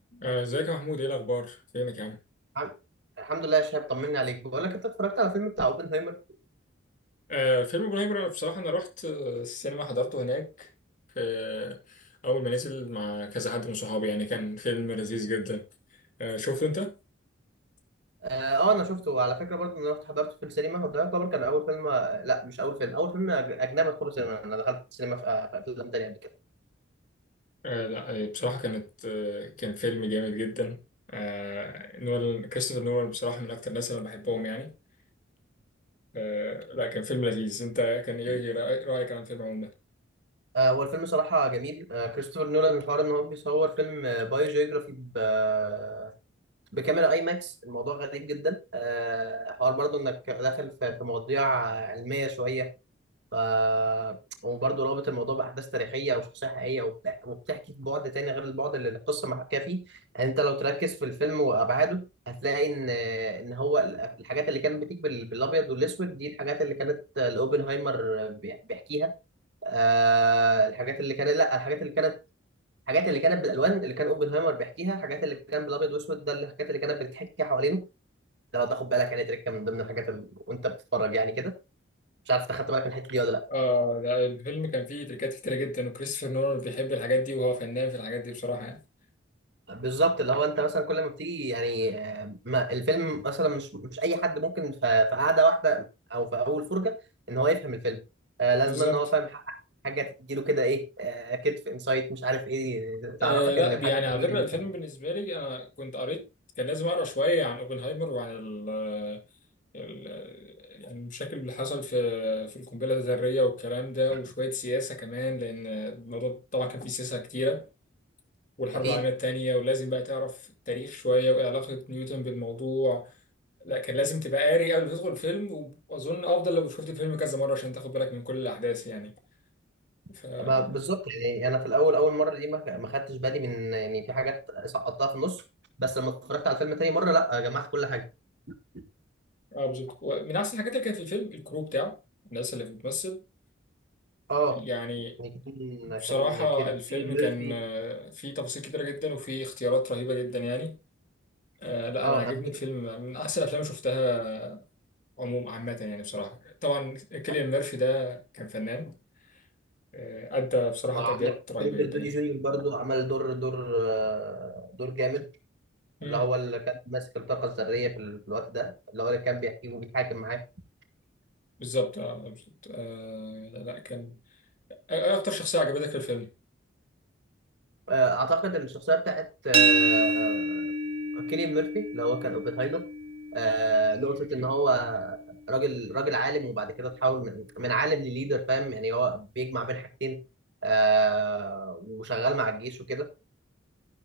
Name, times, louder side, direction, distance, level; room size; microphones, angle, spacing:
voice 1, 0.0-2.2 7.3-10.7 11.2-15.6 16.2-17.0 27.6-30.8 31.1-34.7 36.1-39.7 83.5-88.8 98.7-99.0 103.2-106.3 106.6-109.2 109.7-117.7 118.6-120.4 120.7-123.1 123.6-129.1 130.1-130.6 139.5-142.0 142.2-143.2 144.6-145.1 145.8-150.8 151.6-154.6 155.2-158.9 159.9-162.1 166.0-166.2 171.6-174.2 174.9-176.3, left 1 dB, 40° left, 2.6 m, -30 dB
voice 2, 3.2-6.2 18.2-26.2 40.5-46.1 46.7-52.7 53.3-54.2 54.4-69.1 69.6-72.2 72.9-77.9 78.5-81.5 82.3-83.4 89.7-97.0 97.3-98.0 98.4-99.6 99.8-104.5 118.8-119.0 130.4-135.4 135.8-138.1 138.5-138.8 144.3-144.6 145.2-147.6 152.0-152.4 160.9-161.3 161.6-165.2 166.0-170.4 177.9-180.7 181.2-182.8 183.3-190.2 190.6-193.1, right 2 dB, 60° right, 2.0 m, -28 dB
sound 1, 179.5-185.3, right 3 dB, 30° right, 2.3 m, -28 dB
12.0 x 11.5 x 2.5 m
head